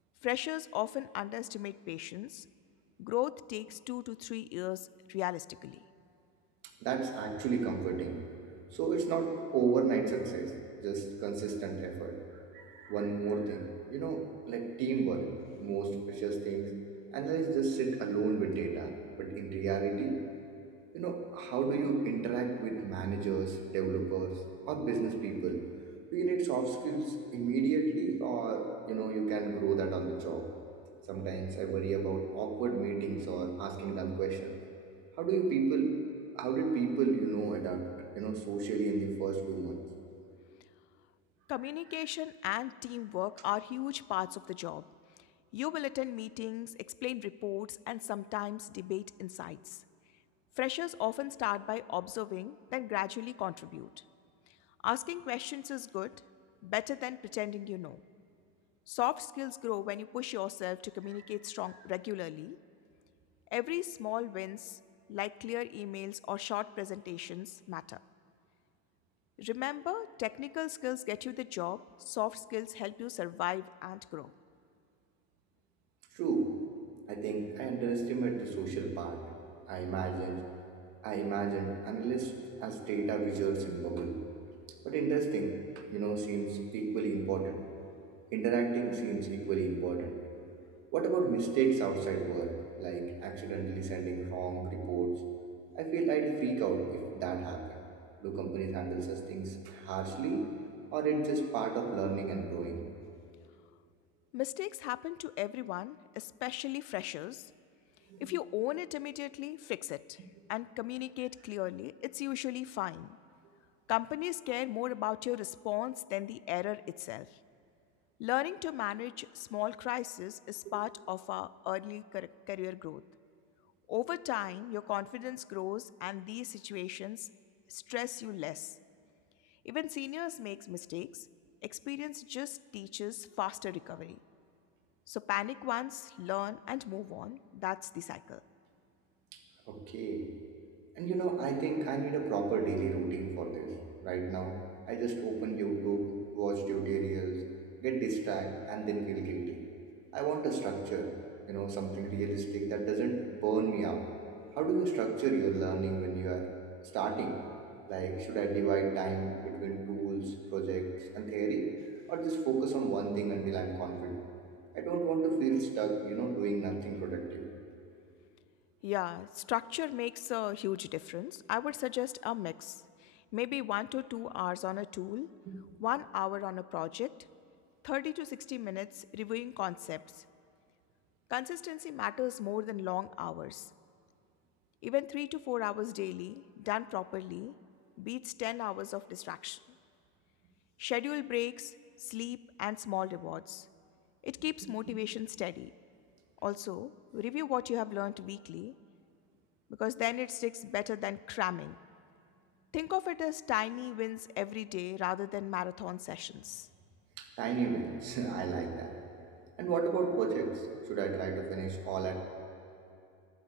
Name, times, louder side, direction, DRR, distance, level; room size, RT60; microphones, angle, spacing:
voice 1, 0.2-2.4 3.0-5.8 41.5-44.9 45.5-49.8 50.6-53.9 54.8-56.2 56.6-58.0 58.9-62.6 63.5-64.8 65.1-68.0 69.4-74.3 104.3-107.5 108.2-110.2 110.5-113.2 113.9-117.3 118.2-123.0 123.9-127.3 127.7-128.7 129.6-131.3 131.6-134.2 135.1-138.4 168.8-175.3 175.8-177.2 177.8-180.0 181.3-183.7 184.8-187.6 188.0-189.6 190.8-191.7 192.0-193.7 194.2-195.7 196.4-198.7 199.7-201.8 202.7-206.7, left 18 dB, 85° left, 21 dB, 0.5 m, -36 dB
voice 2, 6.8-8.2 8.7-10.5 10.8-12.1 12.5-15.3 15.6-16.7 17.1-18.9 19.2-20.1 20.9-25.6 26.1-30.5 31.1-34.5 35.2-35.9 36.3-37.8 38.1-39.8 76.1-76.5 77.1-79.2 79.7-80.4 81.0-82.3 82.6-84.2 84.8-87.6 88.3-90.2 90.9-95.1 95.7-97.8 98.2-100.4 100.9-102.8 108.1-108.2 120.7-120.8 139.7-140.3 141.0-143.8 144.0-144.6 144.9-147.4 147.8-149.6 150.1-151.1 151.5-154.1 154.5-156.5 156.8-157.4 157.9-161.7 162.1-164.2 164.7-167.5 175.5-175.6 207.2-208.9 209.6-212.1, right 5 dB, 60° right, 4 dB, 1.9 m, -33 dB
12.0 x 11.5 x 8.5 m, 2.5 s
supercardioid pair, 140°, 33 cm